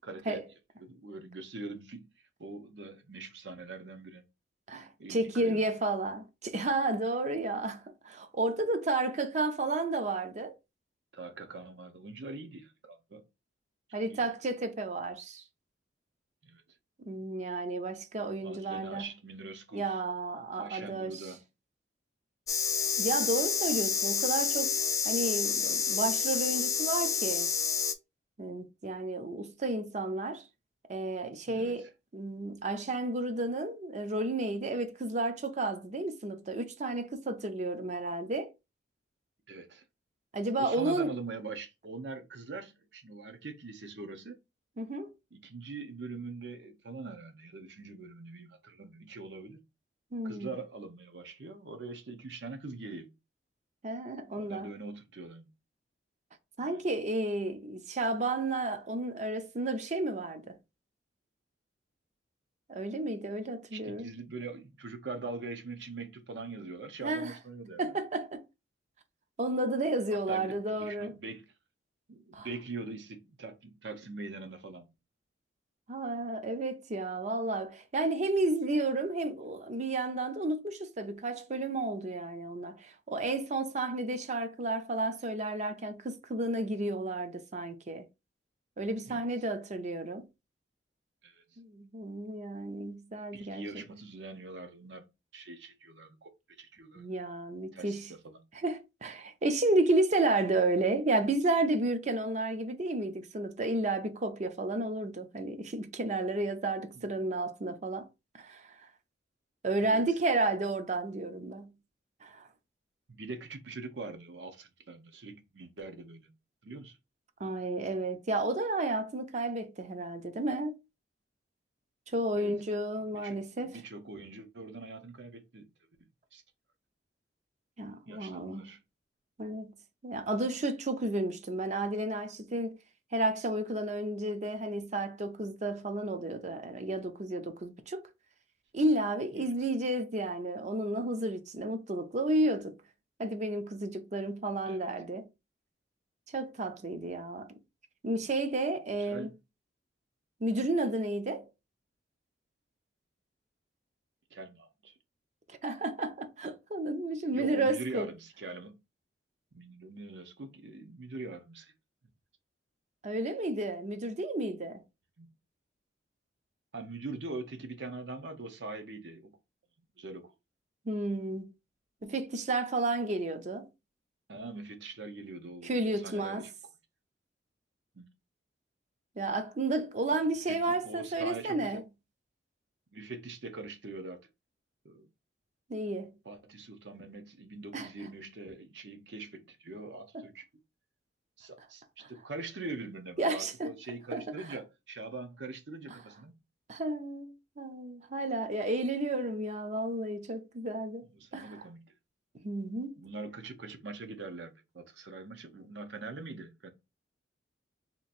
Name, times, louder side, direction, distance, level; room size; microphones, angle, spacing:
voice 1, 0.0-0.4 0.8-2.1 2.4-4.2 5.0-5.7 11.1-13.2 14.1-14.2 16.4-16.6 18.4-20.0 20.6-21.4 31.5-31.9 39.5-39.8 40.6-44.4 45.3-49.6 50.2-53.1 54.4-55.5 56.6-56.8 63.7-67.9 70.1-71.5 72.1-74.9 89.1-89.3 91.2-91.4 93.3-95.1 95.3-97.0 97.7-98.4 107.0-107.1 109.8-110.1 113.1-116.3 116.6-117.0 122.4-122.5 123.1-123.4 123.7-125.7 126.3-126.4 128.1-128.8 139.3-139.5 144.7-144.9 149.1-149.3 154.3-154.9 157.3-158.8 159.5-161.7 165.2-165.3 166.7-169.3 170.0-170.3 174.3-176.5 177.9-178.1 180.5-181.8 182.9-184.3 184.8-185.1 186.3-190.5 191.4-196.4 201.1-201.9 203.0-206.7, right 3 dB, 75° right, 0.7 m, -43 dB
voice 2, 4.7-10.6 13.9-15.4 17.0-19.1 19.7-21.2 23.0-24.7 25.0-27.5 28.4-30.4 30.9-31.8 32.1-38.5 40.3-41.1 44.8-45.1 50.1-50.6 53.8-54.7 56.6-60.6 62.7-64.1 67.0-67.4 67.8-68.4 69.4-71.1 72.3-72.5 75.9-88.0 88.8-90.3 91.6-93.8 96.9-98.1 98.6-108.1 108.4-108.6 109.6-111.7 112.2-112.5 117.4-120.8 122.1-123.8 127.8-128.7 129.4-129.7 130.0-132.8 133.1-138.0 138.7-142.8 143.2-145.3 146.3-147.6 148.0-149.3 150.4-151.5 155.5-158.1 163.0-164.8 170.9-171.5 172.0-173.7 175.6-176.5 179.2-181.8 185.7-186.2 187.7-187.9 193.2-193.7 194.1-194.2 196.7-201.1 201.3-201.6 202.4-203.0, right 2 dB, 40° right, 0.5 m, -32 dB
sound 1, 22.5-27.9, left 6 dB, 20° left, 0.3 m, -29 dB
2.9 x 2.5 x 4.0 m
head